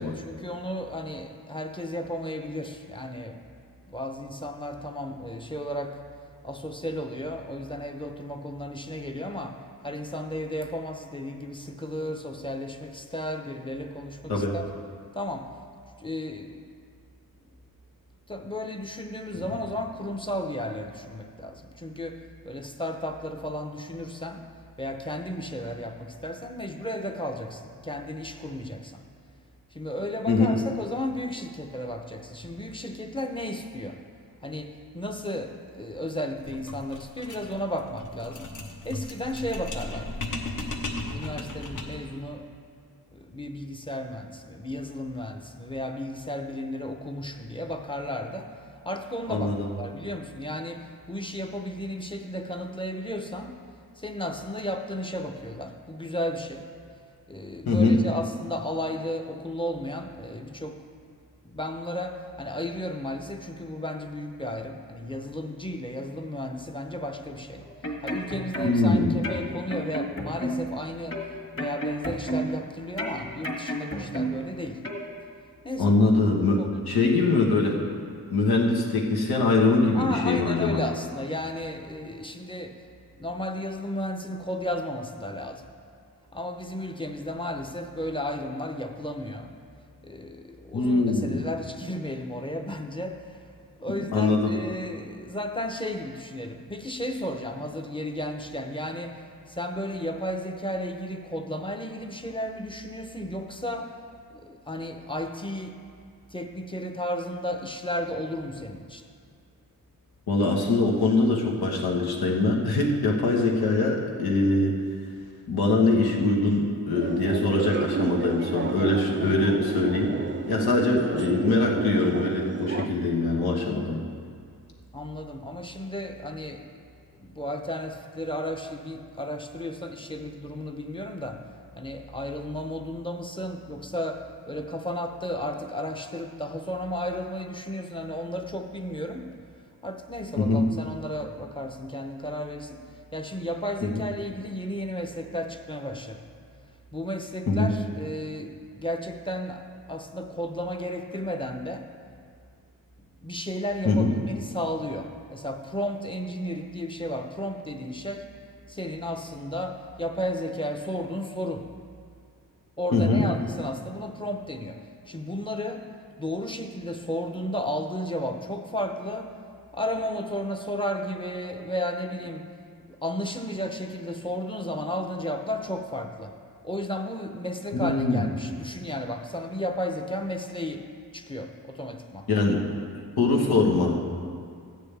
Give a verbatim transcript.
Çünkü onu hani herkes yapamayabilir. Yani bazı insanlar tamam şey olarak asosyal oluyor. O yüzden evde oturmak onların işine geliyor ama her insan da evde yapamaz. Dediğin gibi sıkılır, sosyalleşmek ister, birileriyle konuşmak Tabii. ister. Tamam. Ee, böyle düşündüğümüz zaman o zaman kurumsal bir yerleri düşünmek lazım. Çünkü böyle startupları falan düşünürsen veya kendin bir şeyler yapmak istersen mecbur evde kalacaksın. Kendin iş kurmayacaksan. Şimdi öyle bakarsak o zaman büyük şirketlere bakacaksın. Şimdi büyük şirketler ne istiyor? Hani nasıl özellikle insanlar istiyor? Biraz ona bakmak lazım. Eskiden şeye bakarlar. Üniversite mezunu bir bilgisayar mühendisi mi, bir yazılım mühendisi mi veya bilgisayar bilimleri okumuş mu diye bakarlardı. Artık onunla bakıyorlar biliyor musun? Yani bu işi yapabildiğini bir şekilde kanıtlayabiliyorsan senin aslında yaptığın işe bakıyorlar. Bu güzel bir şey. Böylece aslında alaylı, okullu olmayan birçok, ben bunlara hani ayırıyorum maalesef çünkü bu bence büyük bir ayrım. Hani yazılımcı ile yazılım mühendisi bence başka bir şey. Yani ülkemizde hepsi aynı kefeye konuyor ve maalesef aynı veya benzer işler yaptırılıyor ama yurt dışında bu işler böyle değil. Neyse, Anladım. Şey gibi mi böyle mühendis teknisyen ayrımı gibi bir şey mi acaba? Aynen öyle aslında. Yani şimdi normalde yazılım mühendisinin kod yazmaması da lazım. Ama bizim ülkemizde maalesef böyle ayrımlar yapılamıyor. Ee, uzun hmm. meseleler hiç girmeyelim oraya bence. O yüzden e, zaten şey gibi düşünelim. Peki şey soracağım hazır yeri gelmişken. Yani sen böyle yapay zeka ile ilgili, kodlama ile ilgili bir şeyler mi düşünüyorsun? Yoksa hani I T teknikeri tarzında işlerde olur mu senin için? Valla aslında o konuda da çok başlangıçtayım ben. Yapay zekaya e, bana ne iş uygun e, diye soracak aşamadayım sonra. Öyle öyle söyleyeyim. Ya sadece e, merak duyuyorum, öyle o şekildeyim yani o aşamada. Anladım ama şimdi hani bu alternatifleri araştır, araştırıyorsan iş yerindeki durumunu bilmiyorum da hani ayrılma modunda mısın yoksa böyle kafana attı artık araştırıp daha sonra mı ayrılmayı düşünüyorsun? Hani onları çok bilmiyorum. Artık neyse bakalım, Hı-hı. sen onlara bakarsın, kendin karar verirsin. Ya şimdi yapay zeka ile ilgili yeni yeni meslekler çıkmaya başladı. Bu meslekler e, gerçekten aslında kodlama gerektirmeden de bir şeyler yapabilmeni sağlıyor. Mesela prompt engineering diye bir şey var. Prompt dediğin şey senin aslında yapay zekaya sorduğun soru. Orada ne yazdıysan aslında buna prompt deniyor. Şimdi bunları doğru şekilde sorduğunda aldığın cevap çok farklı. Arama motoruna sorar gibi veya ne bileyim anlaşılmayacak şekilde sorduğun zaman aldığın cevaplar çok farklı. O yüzden bu meslek haline gelmiş. Düşün yani bak sana bir yapay zeka mesleği çıkıyor otomatikman. Yani soru sorma.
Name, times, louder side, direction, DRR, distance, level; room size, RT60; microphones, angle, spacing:
voice 1, 0.0-3.4 3.9-6.0 6.4-14.7 15.1-15.5 16.0-16.6 18.3-24.4 24.8-29.0 29.7-34.0 34.4-38.5 38.8-40.1 41.1-42.5 43.1-48.5 48.8-53.6 54.0-56.7 57.3-60.8 61.1-61.2 61.4-67.6 68.0-71.2 71.6-74.8 75.6-76.1 76.6-76.7 79.9-82.8 83.2-85.6 86.3-89.5 90.0-93.5 93.8-103.9 104.3-105.8 106.3-109.0 119.2-119.4 124.9-126.8 127.2-131.4 131.7-139.3 139.8-146.3 146.9-151.9 153.2-158.3 158.7-161.7 162.8-165.8 166.2-169.3 169.7-172.5 172.9-176.3 176.6-180.9 181.1-182.3, left 1 dB, 15° left, 4 dB, 0.7 m, -33 dB
Metal Glass Objects Rattling, 36.4-42.1, left 2 dB, 55° left, 1.2 m, -36 dB
voice 2, 49.3-49.7 57.6-58.0 68.6-69.2 75.8-77.8 78.3-80.8 90.7-91.5 94.1-94.5 110.3-114.7 115.5-120.1 120.5-124.0 140.4-140.7 143.8-144.0 147.5-147.7 153.8-154.1 162.9-163.2 177.7-178.3 182.3-182.6 183.2-184.0, left 3 dB, 90° left, -1 dB, 1.4 m, -23 dB
sound 1, 67.6-68.9 69.2-70.8 71.1-72.6 73.0-74.5 74.8-75.0, right 1 dB, 35° left, 1.7 m, -31 dB
sound 2, 116.9-122.9, right 5 dB, 35° right, 0.4 m, -30 dB
14.5 x 9.2 x 3.4 m, 2.2 s
wide cardioid pair, 110°, 36 cm